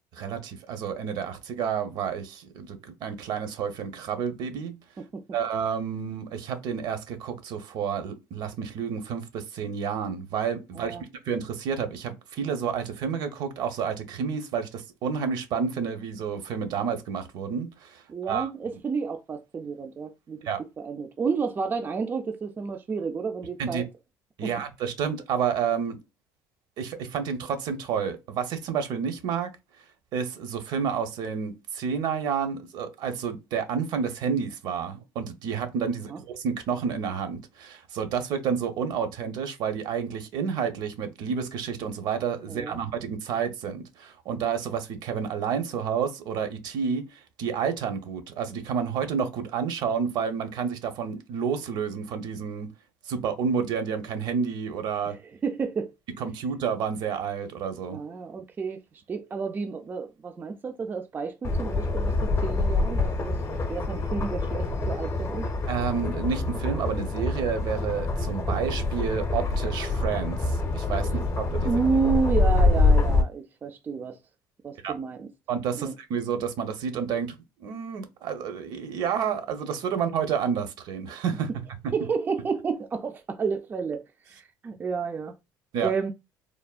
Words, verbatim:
Relativ. Also Ende der Achtziger war ich ein kleines Häufchen Krabbelbaby. Ähm, ich habe den erst geguckt, so vor, lass mich lügen, fünf bis zehn Jahren, weil, weil ich mich Ja. dafür interessiert habe. Ich habe viele so alte Filme geguckt, auch so alte Krimis, weil ich das unheimlich spannend finde, wie so Filme damals gemacht wurden. Äh, Ja, das finde ich auch faszinierend, ja, wie das ja, sich verändert. Und was war dein Eindruck? Das ist immer schwierig, oder? Wenn ich die finde Zeit. den, ja, das stimmt, aber ähm, ich, ich fand den trotzdem toll. Was ich zum Beispiel nicht mag, ist so Filme aus den zehner Jahren, so- als so der Anfang des Handys war und die hatten dann diese Aha. großen Knochen in der Hand. So, das wirkt dann so unauthentisch, weil die eigentlich inhaltlich mit Liebesgeschichte und so weiter sehr an Ja. der heutigen Zeit sind. Und da ist sowas wie Kevin allein zu Haus oder E T, die altern gut. Also die kann man heute noch gut anschauen, weil man kann sich davon loslösen, von diesem super unmodern, die haben kein Handy oder die Computer waren sehr alt oder so. Ah, okay, verstehe. Aber wie, was meinst du jetzt? Also als Beispiel zum Beispiel aus den zehner Jahren? Also das wäre ein Film, der schlecht gealtert ist. Ähm, nicht ein Film, aber eine Serie wäre zum Beispiel Optisch Friends. Ich weiß nicht, ob du das. Uh, ja, ja, ja, ich verstehe, was, was du Ja. meinst. Und das ist Ja. irgendwie so, dass man das sieht und denkt, "Hm, also, ja, also das würde man heute anders drehen." Auf alle Fälle. Ja, ja. Ja. Ähm,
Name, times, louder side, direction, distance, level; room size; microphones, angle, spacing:
voice 1, 0.1-4.7 5.3-11.0 11.2-18.5 20.4-20.6 23.6-23.8 24.4-26.0 26.8-29.5 30.1-52.7 53.1-55.2 56.2-58.0 65.7-71.7 74.8-74.9 75.5-77.3 77.6-81.5 85.7-85.9, right 7 dB, 65° right, 0.7 m, -30 dB
voice 2, 18.1-23.8 24.4-24.5 36.1-36.2 42.5-42.8 55.1-55.9 57.9-58.8 59.1-63.4 63.7-65.5 71.6-74.2 74.6-75.3 75.7-75.9 81.9-85.3 85.8-86.1, right 5 dB, 25° right, 0.3 m, -31 dB
sound 1, 61.4-73.2, left 3 dB, 35° left, 0.6 m, -25 dB
3.3 x 2.1 x 2.3 m
cardioid pair, 110°, 8 cm